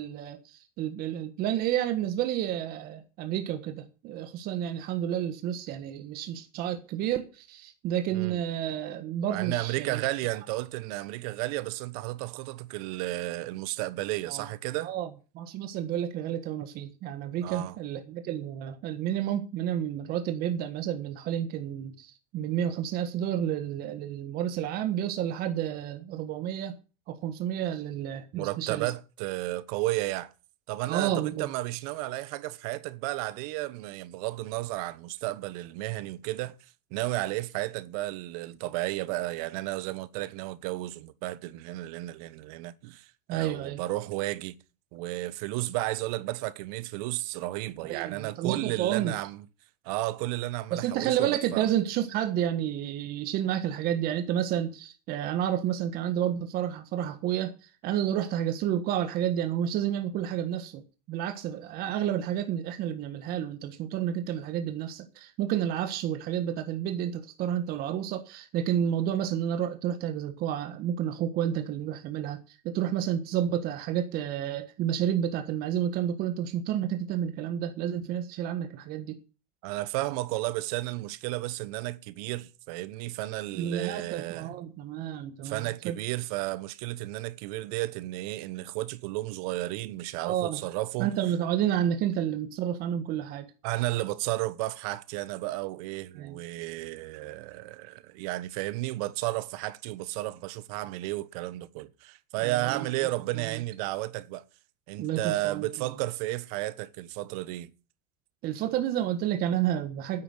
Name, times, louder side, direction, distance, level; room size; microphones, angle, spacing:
voice 1, 0.0-10.1 14.3-14.5 14.8-15.1 15.3-26.7 27.1-28.9 30.9-31.5 43.3-43.8 47.8-49.1 50.7-79.2 83.5-86.0 90.2-90.7 91.0-93.5 96.2-96.4 102.4-102.9 103.3-103.6 105.0-105.9 108.4-110.2, right 10 dB, 45° right, 1.5 m, -30 dB
voice 2, 8.1-8.4 9.3-14.9 17.4-17.8 28.3-30.3 30.7-36.6 36.9-44.5 44.9-49.4 49.8-51.7 79.6-84.6 85.4-91.1 93.6-104.4 104.9-107.7, right 18 dB, 65° right, 1.1 m, -33 dB
10.0 x 8.4 x 6.7 m
supercardioid pair, 115°, 21 cm